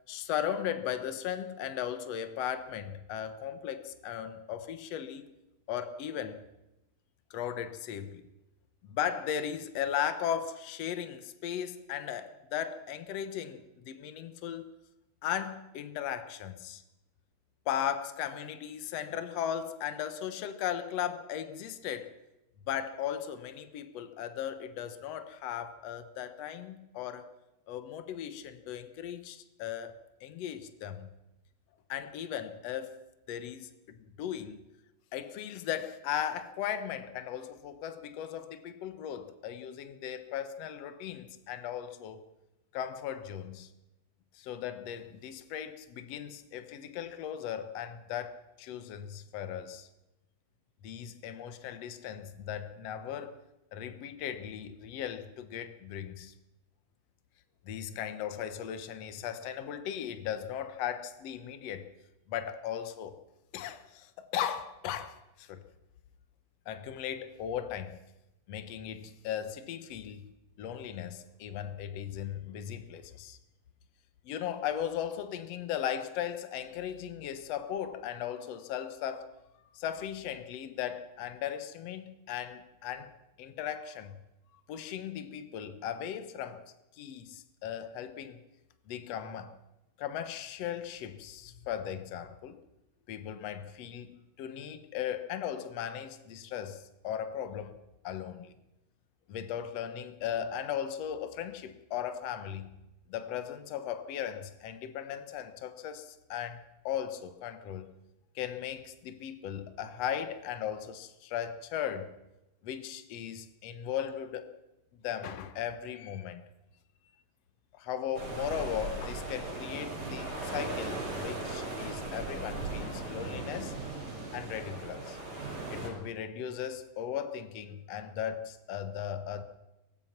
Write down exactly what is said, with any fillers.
surrounded by the strength and also apartment, a complex and officially or even crowded safely. But there is a lack of sharing space and uh, that encouraging the meaningful and interactions. Parks, communities, central halls, and a social cul- club existed, but also many people other it does not have uh, the time or uh, motivation to encourage uh, engage them. And even if there is doing, it feels that uh, acquirement and also focus because of the people growth uh, using their personal routines and also comfort zones, so that the disparate begins a physical closer and that chooses for us these emotional distance that never repeatedly real to get brings. This kind of isolation is sustainability. It does not hurt the immediate, but also sorry, accumulate over time, making it a city feel loneliness even it is in busy places. You know, I was also thinking the lifestyles encouraging a support and also self sufficiently that underestimate and, and interaction, pushing the people away from keys, uh, helping the com- commercial ships, for the example. People might feel to need uh, and also manage the stress or a problem alone without learning uh, and also a friendship or a family, the presence of appearance independence and success and also control can make the people uh, hide and also structured, which is involved them every moment. However, moreover, this can create the cycle which is everyone feels loneliness and ridiculous. It would be reduces overthinking, and that's uh, the uh,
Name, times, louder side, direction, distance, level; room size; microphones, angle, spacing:
voice 1, 0.1-5.3 5.7-6.4 7.3-8.2 8.8-14.7 15.2-16.8 17.7-22.1 22.7-27.3 27.7-29.9 30.2-31.1 31.9-33.0 33.3-34.6 35.1-42.2 42.7-43.7 44.3-49.9 50.8-53.4 53.7-56.3 57.6-61.9 62.3-63.2 63.5-65.6 66.7-68.0 68.5-70.3 70.6-73.4 74.2-79.3 79.7-83.1 83.4-84.2 84.7-86.6 86.9-88.4 88.9-89.6 90.0-92.6 93.1-97.7 98.0-98.5 99.3-102.7 103.1-107.9 108.3-112.2 112.6-114.5 115.0-116.4 117.7-123.8 124.3-125.2 125.7-129.4, left 9 dB, 75° left, 1.4 m, -37 dB
sound 1, 118.1-125.9, right 2 dB, 30° right, 6.3 m, -38 dB
24.0 x 19.0 x 6.0 m
omnidirectional pair, 4.7 m